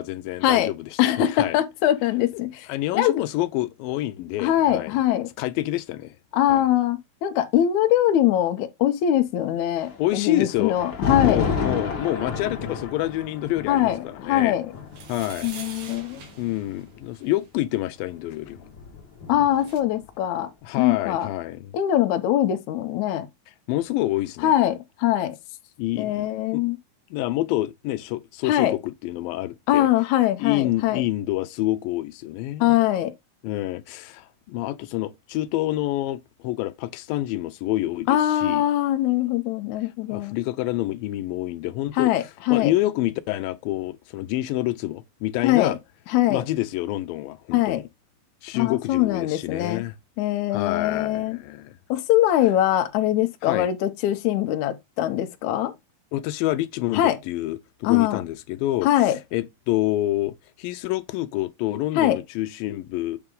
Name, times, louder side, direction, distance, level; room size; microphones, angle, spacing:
voice 1, 0.0-1.6 2.7-5.0 5.4-6.1 6.5-6.6 10.0-10.8 11.2-14.6 15.1-15.5 16.4-18.6 20.6-21.8 23.7-24.5 25.8-26.6 27.1-29.9 30.4-32.7 33.4-38.7 40.1-42.1 42.5-45.8 46.3-47.8 48.4-50.0 50.5-51.7 53.4-53.7 56.1-63.2, left 15 dB, 90° left, 2.4 m, -27 dB
voice 2, 1.0-2.7 2.9-3.1 4.4-5.3 6.3-11.4 13.7-14.7 15.4-16.2 19.3-20.5 20.8-21.3 21.7-23.3 24.4-25.4 26.0-26.8 28.4-28.8 29.7-31.0 32.6-33.1 38.1-40.4 41.9-42.7 45.4-45.8 46.1-46.4 47.5-47.8 48.5-49.8 50.2-51.4 51.9-55.7 56.9-57.2 57.8-58.2 58.8-59.2 62.0-62.2, left 12 dB, 70° left, 2.1 m, -22 dB
Thunder, 9.8-17.0 18.0-19.8, left 5 dB, 45° left, 1.6 m, -31 dB
sound 1, 14.9-17.5 19.1-19.2 19.4-19.8, right 6 dB, 60° right, 2.7 m, -43 dB
8.1 x 4.3 x 3.8 m
omnidirectional pair, 4.0 m